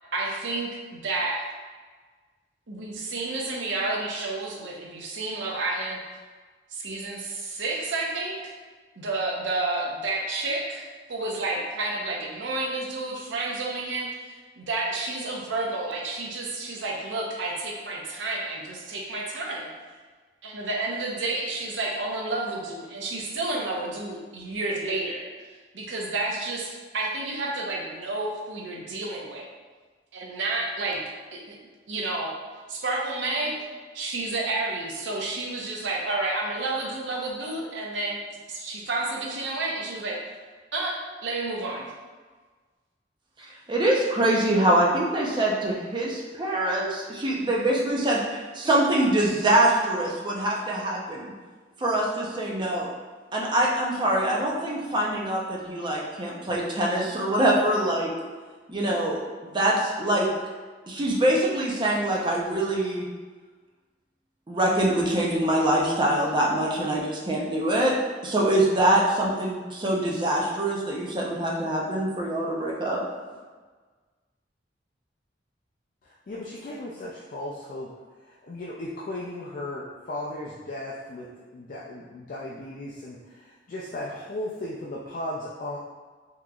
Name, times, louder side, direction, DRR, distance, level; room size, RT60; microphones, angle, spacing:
voice 1, 0.1-1.5 2.7-6.0 6.7-8.5 9.0-19.7 20.4-25.3 25.7-29.5 30.1-31.0 31.3-31.6 31.9-32.3 32.7-33.6 33.9-38.2 38.5-40.2 40.7-41.0 41.2-41.8, right 2 dB, 90° right, -1 dB, 0.7 m, -30 dB
voice 2, 43.7-51.3 51.8-52.9 53.3-58.1 58.7-60.3 60.9-63.1 64.5-67.9 68.2-73.0, right 1 dB, 25° right, -3 dB, 0.6 m, -24 dB
voice 3, 76.3-77.9 78.4-81.3 81.5-83.2 83.7-85.8, left 1 dB, 45° left, -5 dB, 0.4 m, -35 dB
3.8 x 2.9 x 2.3 m, 1.4 s
head